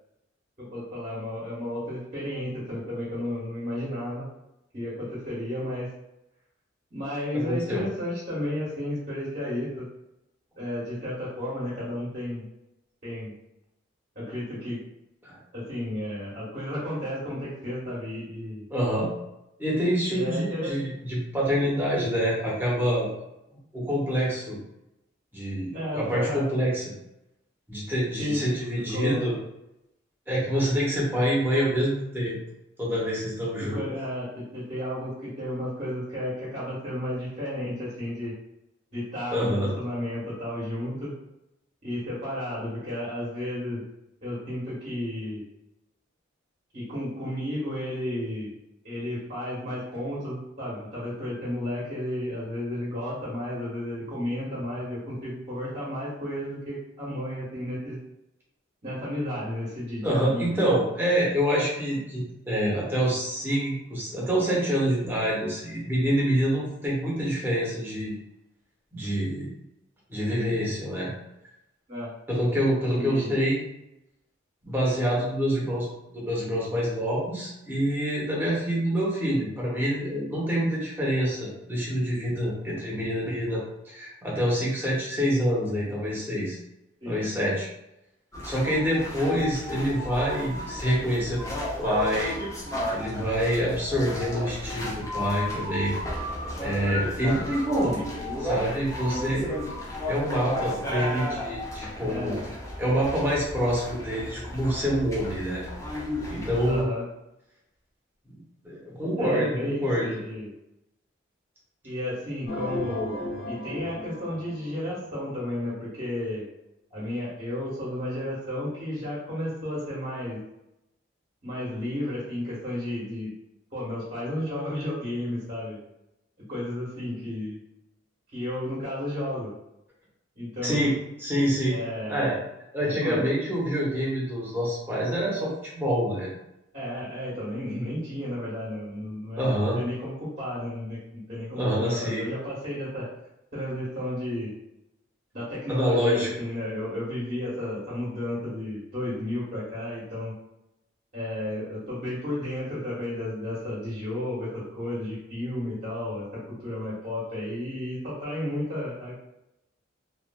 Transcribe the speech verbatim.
eu posso falar, é uma, é uma outra experiência tam- também que eu não, não imaginava que aconteceria, mas, mas é Aconteceu. interessante também, assim, experienciar isso, é, de certa forma, né? Cada um tem, tem, eu acredito que, assim, é, as coisas acontecem como tem que ser, sabe? E, Aham. E tem e, e instinto é de, interessante. de, de paternidade, né? Acaba o complexo, de, a parte complexa de, ter, de se Sim, ficou, dividindo. É que você tem que ser pai e mãe ao mesmo tempo, toda vez que estão ficou, juntos. é, te- te- tem algo que tem algumas coisas que, é- que acaba sendo mais diferente, assim, de de estar num Aham. relacionamento tal junto e separado, porque às vezes eu sinto que, que com, comigo ele ele faz mais pontos, sabe? Talvez por ele ser moleque, ele às vezes ele gosta mais, às vezes ele comenta mais, e eu consigo conversar mais com ele do que a mãe, assim, nesse, nessa amizade, nesse sentido, Aham. sentido. Então, é, eu acho que, que é, até os cinco, até os sete anos de idade, assim, menino e menino não tem muita diferença de, de, de vivência, né? Né? Pelo que eu, pelo que eu E sei, baseado nos meus irmãos, nos meus irmãos mais novos e da minha filha, do meu filho. Para mim, eh, não tem muita diferença do estilo de vida entre menino e menina até os cinco, sete, seis anos aí, talvez seis, talvez sim, sete. Só que aí depois ele vai se reconhecendo como pai, ele vai absorvendo o estilo do pai também. É, e não tem como, sabe? Você é o mapa dele de, de como. É o mapa mais próximo dele de como ser um homem, né? Então, aham. eu É, concordo, ver isso concordo. e, e assim, como. E tem a questão de, de geração também, né? Porque a minha, eu sou de uma geração que já começou a ser mais, mais livre, assim, em questão de, de. Pô, meus pais não jogam videogame, sabe? Coisas assim que, que eu, no caso, jogo. Então, Sim, sim, sim. é. É, Pô, antigamente o videogame dos nossos pais era só futebol, né? é, é, então, nem, nem tinha, na verdade, não, não, não é, não Aham, tem nem como culpar, né? Não tem, não tem nem como aham, comparar. Eu sim. já passei dessa transição de da tecnologia, Analógico. assim, né? Eu, eu vivi essa, essa mudança de dois mil pra cá, então é, eu tô bem por dentro também das, dessa de jogo, essas coisas, de filme e tal, essa cultura mais pop aí, e isso atrai muita,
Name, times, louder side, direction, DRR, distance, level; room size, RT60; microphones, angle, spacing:
voice 1, 0.6-4.3 4.7-5.9 6.9-9.9 10.6-12.4 13.0-13.3 14.1-14.8 15.5-18.6 20.1-20.8 25.7-26.4 28.2-28.4 28.9-29.3 33.6-38.3 38.9-41.1 41.8-43.8 44.2-45.4 46.7-48.5 48.8-58.0 58.8-60.8 71.9-72.1 72.9-73.3 87.0-87.2 97.2-97.4 102.0-102.6 106.6-107.1 109.2-110.5 111.8-116.4 116.9-120.4 121.4-123.3 123.7-125.8 126.5-127.6 128.3-129.5 130.3-130.9 131.7-132.3 132.8-133.3 136.7-143.1 143.5-144.5 145.3-150.3 151.1-159.1, left 1 dB, 40° right, -9 dB, 1.1 m, -32 dB
voice 2, 7.4-7.8 15.2-15.4 18.7-19.1 19.6-23.1 23.7-24.6 25.3-26.9 27.7-29.4 30.3-32.4 32.8-33.8 39.3-39.7 60.0-68.2 68.9-69.5 70.1-71.1 72.3-73.6 74.6-75.9 76.1-86.6 87.1-87.7 88.4-91.5 91.8-92.3 92.9-95.9 96.6-98.1 98.4-99.6 100.1-102.4 102.8-105.6 106.3-106.9 108.3-110.1 130.6-130.9 131.2-131.8 132.1-132.4 132.7-136.3 139.3-139.8 141.6-142.2 145.7-146.3, equal, 10° right, -6 dB, 0.8 m, -26 dB
sound 1, 88.3-106.8, left 1 dB, 15° left, 0.5 m, -33 dB
sound 2, 112.4-115.3, left 1 dB, 45° left, 1.0 m, -35 dB
3.1 x 2.4 x 2.3 m, 0.86 s
head